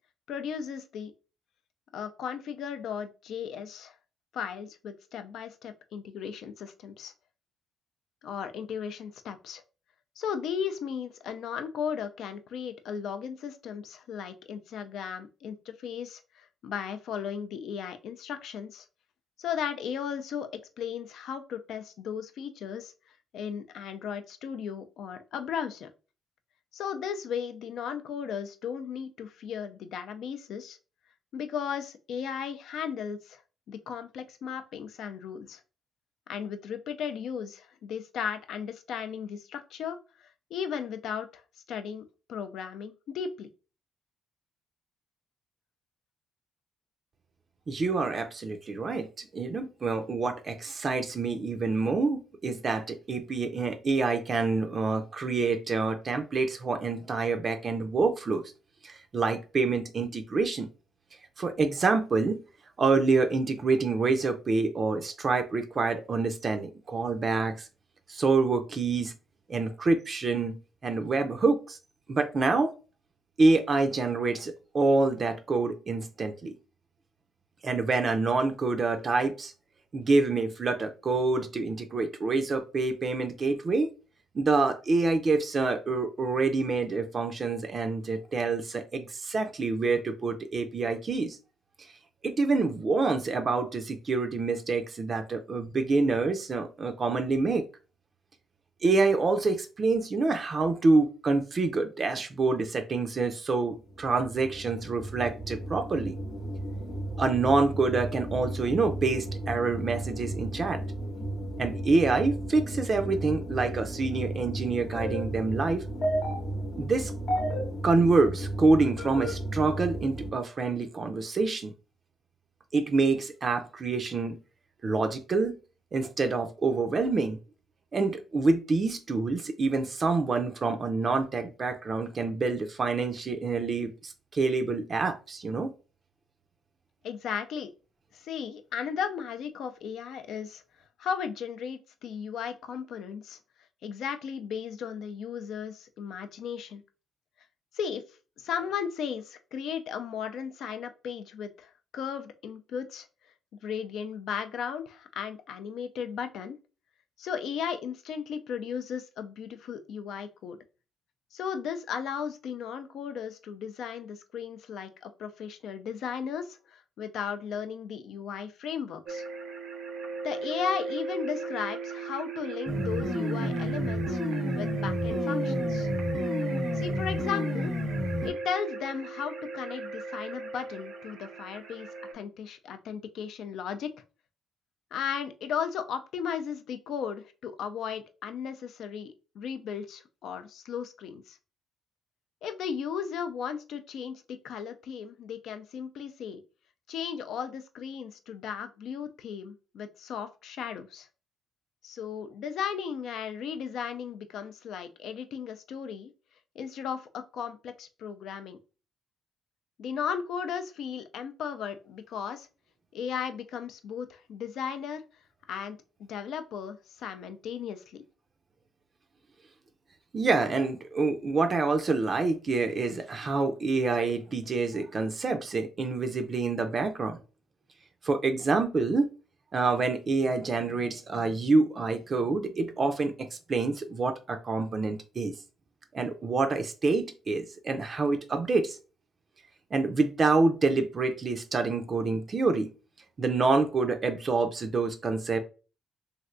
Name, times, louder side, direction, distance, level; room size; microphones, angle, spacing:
voice 1, 0.3-1.1 1.9-4.0 4.3-7.1 8.2-9.6 10.2-18.9 19.4-20.5 20.8-22.9 23.3-25.9 26.7-30.8 31.3-33.4 33.7-35.6 36.3-41.4 41.7-43.5 137.0-137.7 138.1-140.6 141.0-143.4 143.8-146.8 147.7-153.1 153.6-156.6 157.2-160.6 161.3-169.3 170.2-174.2 174.5-175.9 176.7-177.8 178.2-181.9 182.1-183.9 184.9-191.4 192.4-196.4 196.9-201.1 201.8-206.1 206.6-208.6 209.8-212.5 212.9-215.0 215.5-218.0, left 7 dB, 75° left, 0.4 m, -36 dB
voice 2, 47.7-58.4 58.8-60.7 61.4-62.4 62.8-67.7 68.1-69.1 69.5-71.8 72.1-72.7 73.4-76.5 77.6-79.5 79.9-83.9 84.3-91.4 92.2-97.7 98.8-106.2 107.2-110.8 111.6-115.8 116.8-117.1 117.8-121.7 122.7-124.4 124.8-125.6 125.9-127.4 127.9-135.7 220.1-227.2 228.0-229.1 229.5-235.3 235.9-238.8 239.7-242.7 243.2-245.4, right 3 dB, 40° right, 0.4 m, -27 dB
sound 1, 103.7-120.3, right 1 dB, 60° left, 0.8 m, -34 dB
sound 2, 169.1-182.1, right 4 dB, 85° right, 0.6 m, -36 dB
sound 3, 172.7-178.3, left 1 dB, 15° left, 0.7 m, -30 dB
3.1 x 2.6 x 2.5 m
cardioid pair, 90°, 0 cm